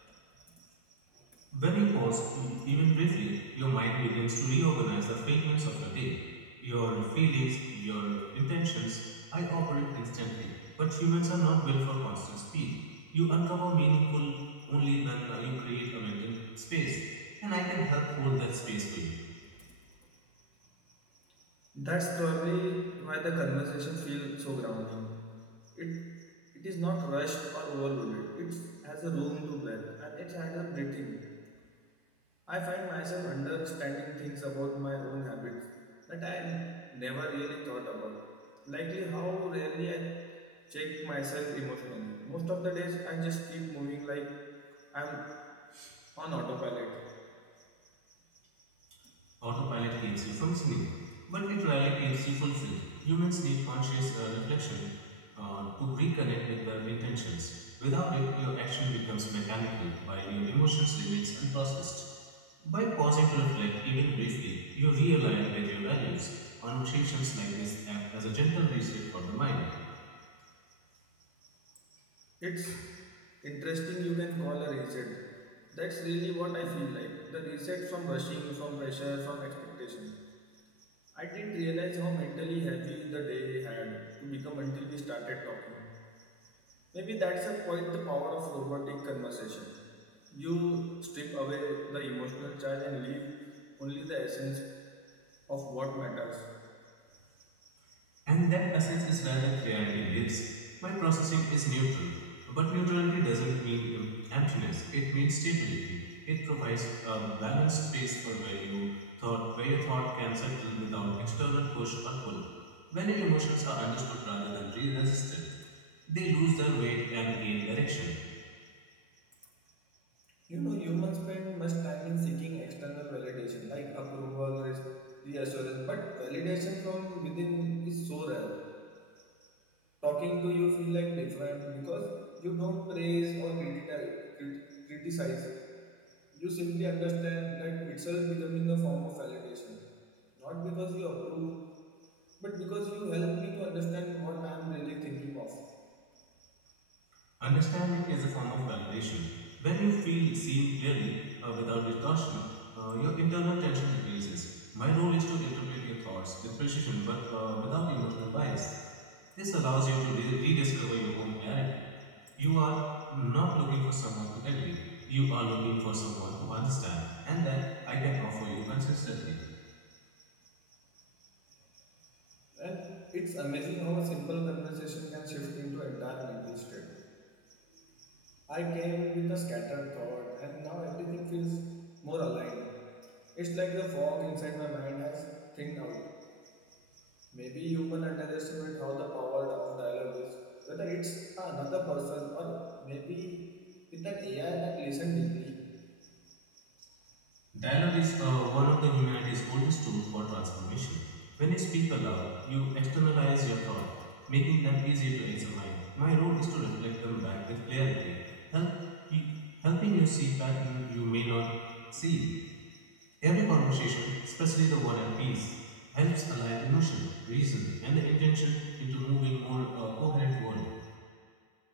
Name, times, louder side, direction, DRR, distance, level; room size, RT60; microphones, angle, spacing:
voice 1, 1.5-6.1 6.6-9.0 9.3-10.5 10.8-12.7 13.1-14.4 14.7-17.0 17.4-19.2 45.7-45.9 49.4-50.9 51.3-54.9 55.4-57.5 57.8-62.0 62.6-66.3 66.6-69.7 72.6-72.7 98.3-100.5 100.8-102.2 102.5-106.0 106.3-112.4 112.9-115.4 116.1-118.1 147.4-149.3 149.6-152.5 152.7-154.5 154.7-158.8 159.4-161.9 162.4-162.8 163.1-164.8 165.1-169.4 197.5-201.0 201.4-203.9 204.3-208.1 208.5-208.7 209.1-209.3 209.6-211.5 211.9-212.3 213.2-215.5 215.9-220.6, right 3 dB, 35° right, -5 dB, 2.1 m, -30 dB
voice 2, 21.7-25.4 25.7-26.2 26.5-31.3 32.5-35.8 36.1-38.3 38.6-40.2 40.7-44.3 44.9-45.3 46.2-47.1 72.4-72.9 73.4-75.3 75.7-80.3 81.1-86.0 86.9-89.9 90.3-93.4 93.8-94.7 95.5-96.5 120.5-124.9 125.2-128.6 130.0-134.6 134.9-135.5 136.3-139.9 140.4-141.7 142.4-145.6 172.6-177.0 178.5-182.8 183.3-186.1 187.3-190.4 190.7-193.5 193.9-195.6 207.8-207.9, right 1 dB, 5° right, -4 dB, 1.6 m, -36 dB
15.0 x 7.4 x 2.7 m, 2.1 s
supercardioid pair, 135°, 20 cm